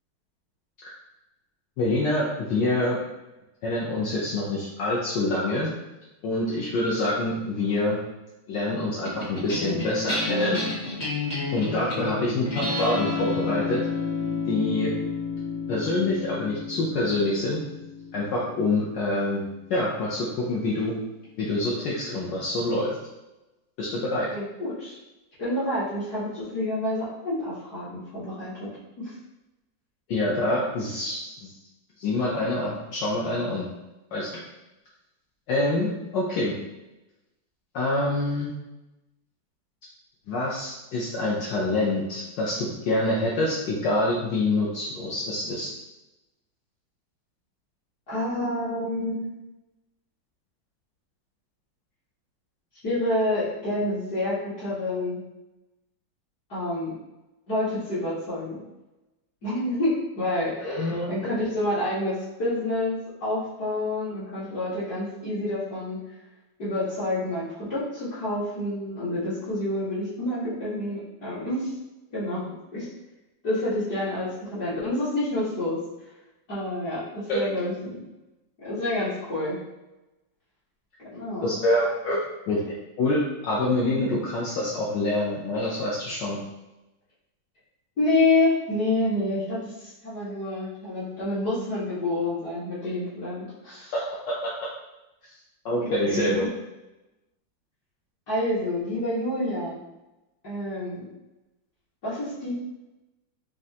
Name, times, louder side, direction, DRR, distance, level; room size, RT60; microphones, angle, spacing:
voice 1, 1.8-3.0 3.6-5.7 6.2-8.0 8.5-10.6 11.5-13.8 14.5-14.9 15.7-17.6 18.1-19.4 19.7-20.9 21.4-22.9 23.8-24.3 30.1-31.5 32.0-33.7 34.1-34.3 35.5-36.5 37.7-38.5 40.3-45.7 60.6-61.1 77.3-77.4 81.4-82.2 82.5-82.6 83.0-86.4 93.9-94.0 94.4-94.5 95.6-96.4, left 2 dB, 70° left, -6 dB, 1.3 m, -26 dB
sound 1, 9.0-19.6, left 3 dB, 40° left, 0.6 m, -31 dB
voice 2, 24.3-25.0 25.4-28.7 29.0-29.1 48.1-49.3 52.8-55.2 56.5-56.9 57.5-58.6 59.4-66.0 66.6-71.7 72.1-72.9 73.4-75.8 76.5-77.9 78.6-79.6 81.0-81.5 88.0-93.9 95.8-96.5 98.3-99.8 100.4-101.0 102.0-102.5, left 1 dB, 55° left, -13 dB, 1.8 m, -28 dB
5.3 x 2.6 x 2.8 m, 1.0 s
omnidirectional pair, 2.1 m